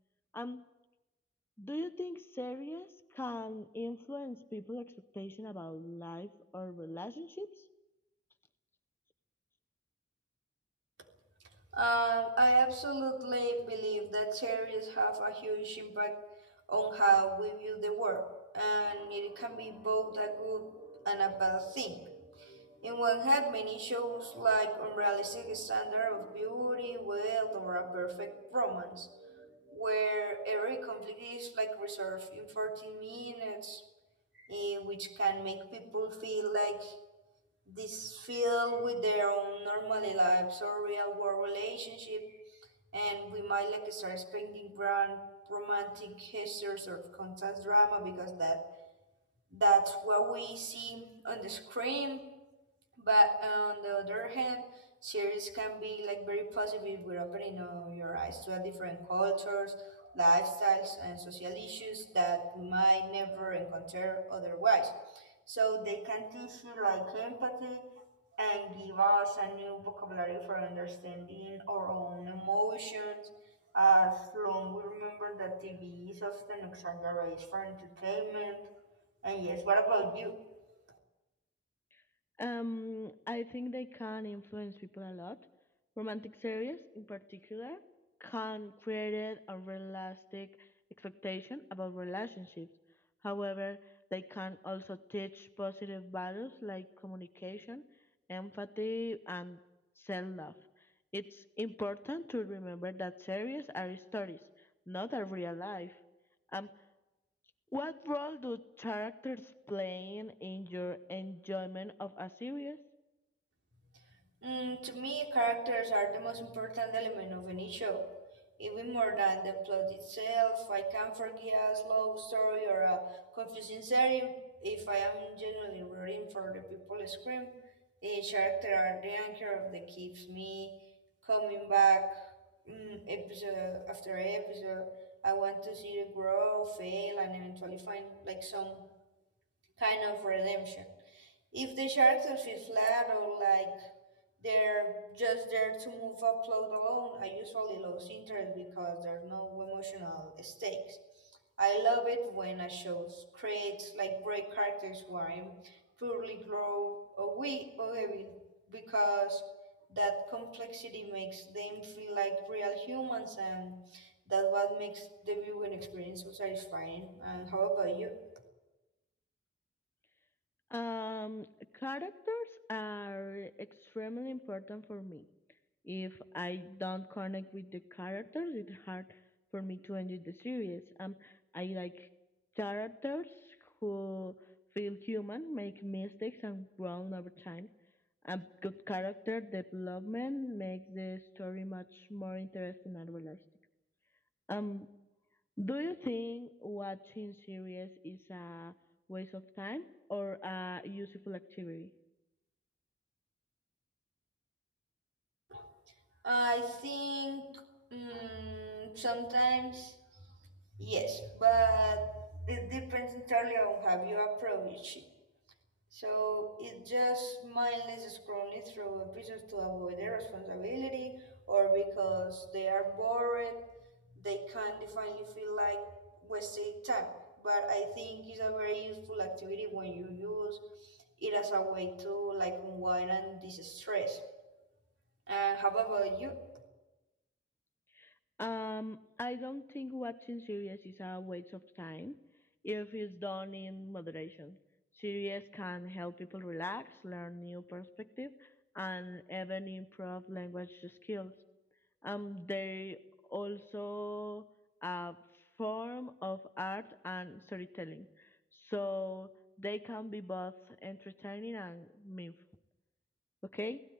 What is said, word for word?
Um, do you think series can influence people's expectation about life or relationships? Uh, I absolutely believe that series have a huge impact on how we view the world, and it can be both a good and a bad thing. In one hand, many shows like unrealistic standard of beauty, wealth, or a perfect romance, where every conflict is like resolved in forty minutes, eh, which can make people feel like this feel with their own normal lives or real world relationship, and we might like start expecting grand romantic gestures or constant drama because that that's what we see on the screen. But on the other hand, series can be like very positive with opening uh, your eyes to a different cultures, lifestyles, and social issues that we might never encounter otherwise. So they can teach you like empathy and give us a new vocabulary for understanding our own emotions. As long we remember that T V is often exaggerates for entertainment. And yes, what about you? Um, I think they can influence people a lot. Romantic series, in particular, can create a realistic expectation about relationships. However, they can also teach positive values like communication, empathy, and self love. It's important to remember that series are stories, not a real life. Um, what role do characters play in your enjoyment of a series? Mm, to me, characters are the most important element of any show. Even more than the plot itself, I can forgive a slow story or a confusing series if I am genuinely rooting for the people scream. The character are the anchor that keeps me coming back mm, episode after episode. I want to see it grow, fail, and eventually find like some kind of redemption. If the characters feel flat or like they're just there to move a plot alone, I usually lose interest because there's no emotional stakes. I love it when a show creates like great characters who are purely grow or weak or heavy because that complexity makes them feel like real humans, and that's what makes the viewing experience so satisfying. And how about you? Um, Characters are extremely important for me. If I don't connect with the characters, it's hard for me to enjoy the series. Um, I like characters who feel human, make mistakes, and grow over time. A good character development makes the story much more interesting and realistic. Um, do you think watching series is a waste of time or a useful activity? I think mm, sometimes yes, but it depends entirely on how you approach it. So it's just mindless scrolling through episodes to avoid their responsibility, or because they are bored, they can definitely feel like wasted time. But I think it's a very useful activity when you use it as a way to like unwind and distress. And how about you? Um, I don't think watching series is a waste of time if it's done in moderation. Series can help people relax, learn new perspective, and even improve language skills. Um, they also a form of art and storytelling, so they can be both entertaining and meaningful. Okay,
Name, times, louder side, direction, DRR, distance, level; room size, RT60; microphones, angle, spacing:
voice 1, 1.6-7.6 82.4-85.4 86.0-87.8 88.2-90.7 91.0-92.7 93.2-93.8 94.1-97.8 98.3-99.6 100.0-100.5 101.1-106.0 106.5-106.7 107.7-112.8 170.7-171.5 171.7-175.3 175.8-179.2 179.5-182.1 182.6-184.4 184.8-187.7 188.2-193.4 194.5-194.9 195.6-198.7 199.1-201.9 237.9-238.1 238.4-242.2 242.6-244.6 244.9-248.5 248.7-251.3 252.0-253.0 253.3-254.4 254.8-255.2 255.6-259.3 259.6-260.5 260.8-262.3 263.4-263.8, left 1 dB, 15° left, 10 dB, 0.7 m, -41 dB
voice 2, 11.7-16.1 16.7-18.2 18.5-20.6 21.0-22.0 22.4-22.5 22.8-29.1 29.7-33.8 34.5-36.9 37.7-42.2 42.9-45.2 45.5-48.6 49.5-52.2 53.0-54.6 55.0-59.7 60.0-67.8 68.4-73.2 73.7-78.6 79.2-80.3 114.4-118.0 118.6-123.0 123.3-124.3 124.6-127.5 128.0-130.7 131.2-132.2 132.7-134.8 135.2-138.8 139.8-140.8 141.2-141.3 141.5-143.9 144.4-150.8 151.6-155.7 156.0-158.3 158.7-159.4 159.9-168.1 205.5-205.7 206.2-207.4 207.9-209.9 210.8-212.0 212.5-215.0 215.9-221.1 221.5-223.5 224.2-225.8 226.2-227.1 227.4-230.6 231.2-234.2 235.3-236.3, right 3 dB, 85° right, 2 dB, 3.4 m, -33 dB
sound 1, 18.8-29.9, right 1 dB, 15° right, 3.7 m, -55 dB
18.0 x 16.5 x 10.0 m, 1.0 s
head